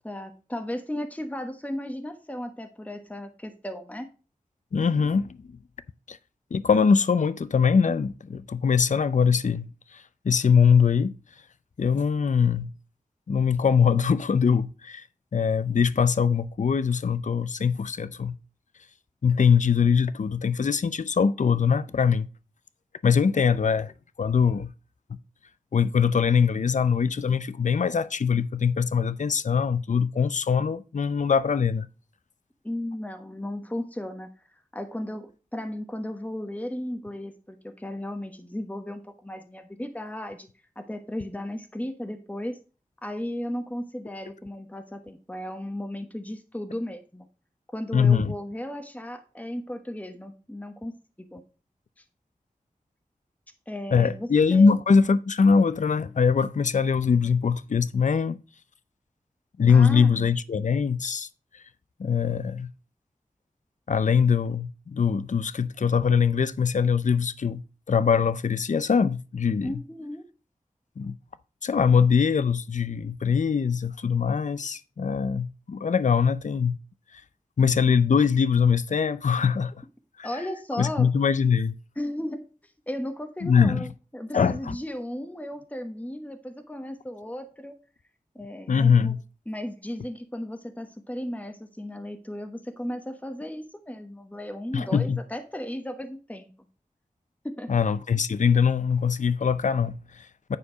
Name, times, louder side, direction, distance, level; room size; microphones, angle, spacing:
voice 1, 0.0-4.1 32.6-34.3 34.7-40.5 40.8-42.6 43.0-47.3 47.7-50.9 51.3-51.4 52.0-52.1 53.7-54.8 59.7-60.3 69.6-70.3 80.2-81.1 82.0-82.5 82.9-87.8 88.3-89.1 89.5-96.5 97.4-97.7, left 1 dB, 10° left, 1.1 m, -35 dB
voice 2, 4.7-5.6 6.1-6.2 6.5-11.1 11.8-12.7 13.3-15.0 15.3-18.4 19.2-22.3 23.0-23.9 24.2-24.7 25.7-31.9 47.9-48.3 53.9-58.4 59.6-61.3 62.0-62.7 63.9-67.6 67.9-69.7 71.0-71.1 71.6-76.8 77.1-77.2 77.6-79.7 80.2-80.3 80.8-81.8 83.4-83.8 84.3-84.8 88.7-89.2 94.7-95.2 97.7-100.6, left 6 dB, 60° left, 0.5 m, -22 dB
9.8 x 4.4 x 5.0 m
wide cardioid pair, 55°, 14 cm